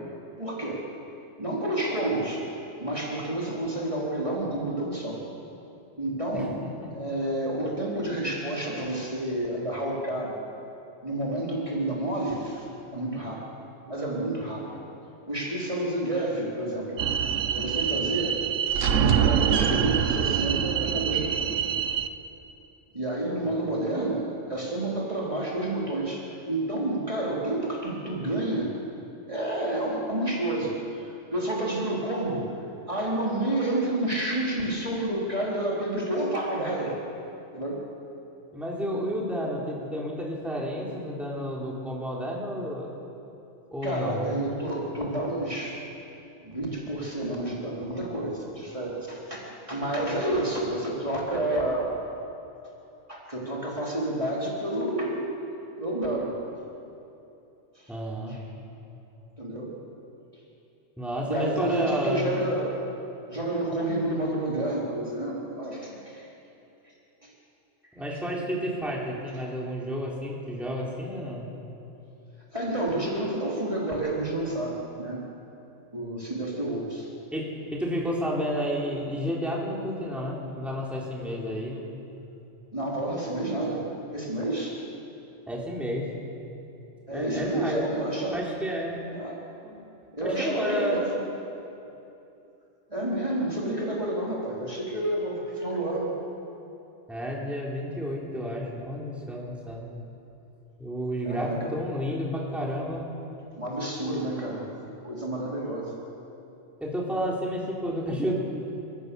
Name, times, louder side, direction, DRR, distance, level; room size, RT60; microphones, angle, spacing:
voice 1, 0.4-0.8 1.4-2.4 2.8-5.2 6.0-6.6 6.9-10.4 11.0-12.7 12.9-13.5 13.9-14.7 15.3-17.0 17.5-18.4 18.9-21.7 22.9-28.7 29.3-32.5 32.9-37.0 37.5-37.8 43.8-45.8 46.4-52.0 53.1-55.3 55.8-56.3 57.8-57.9 58.3-58.4 59.4-59.7 61.3-63.0 63.3-66.3 67.2-67.3 72.5-75.2 75.9-77.1 82.7-84.8 87.1-88.4 89.1-89.4 90.1-91.1 92.9-96.1 101.2-101.8 103.5-104.8 105.0-106.0, right 1 dB, 25° right, -4 dB, 3.6 m, -29 dB
sound 1, 17.0-22.1, right 8 dB, 85° right, 1.2 m, -25 dB
voice 2, 38.5-43.0 43.7-44.2 57.9-58.4 61.0-62.3 67.9-71.5 77.3-81.8 85.5-86.1 87.1-87.9 88.3-89.0 89.6-89.8 90.2-91.2 97.1-99.9 100.8-103.1 104.1-104.2 106.8-108.3, equal, ahead, -3 dB, 3.4 m, -31 dB
30.0 x 16.0 x 6.9 m, 2.8 s
omnidirectional pair, 1.3 m